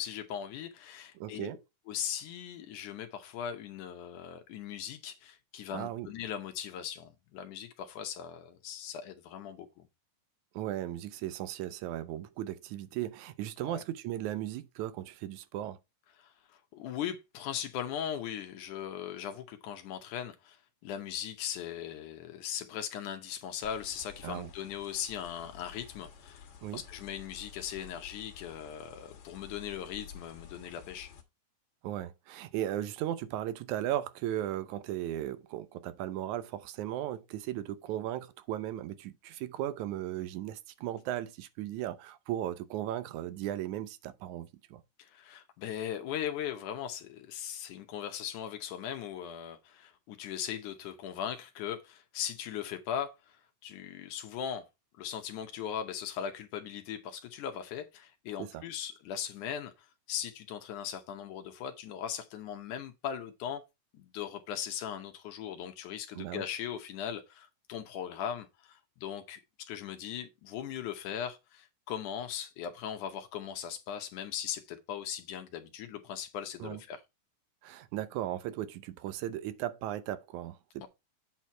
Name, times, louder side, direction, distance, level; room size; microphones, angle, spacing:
voice 1, 0.0-1.5 1.9-9.9 13.6-13.8 16.2-20.6 20.8-26.5 26.7-31.1 45.0-54.7 55.0-63.6 63.9-77.0 80.8-80.9, left 9 dB, 75° left, 2.3 m, -39 dB
voice 2, 1.2-1.6 5.7-6.1 10.5-15.8 24.2-24.5 26.6-26.8 31.8-44.8 58.4-58.6 66.1-66.4 76.6-76.8 77.6-80.9, right 12 dB, 75° right, 2.1 m, -36 dB
sound 1, 23.6-31.2, left 7 dB, 50° left, 2.4 m, -52 dB
8.4 x 4.4 x 4.5 m
omnidirectional pair, 3.6 m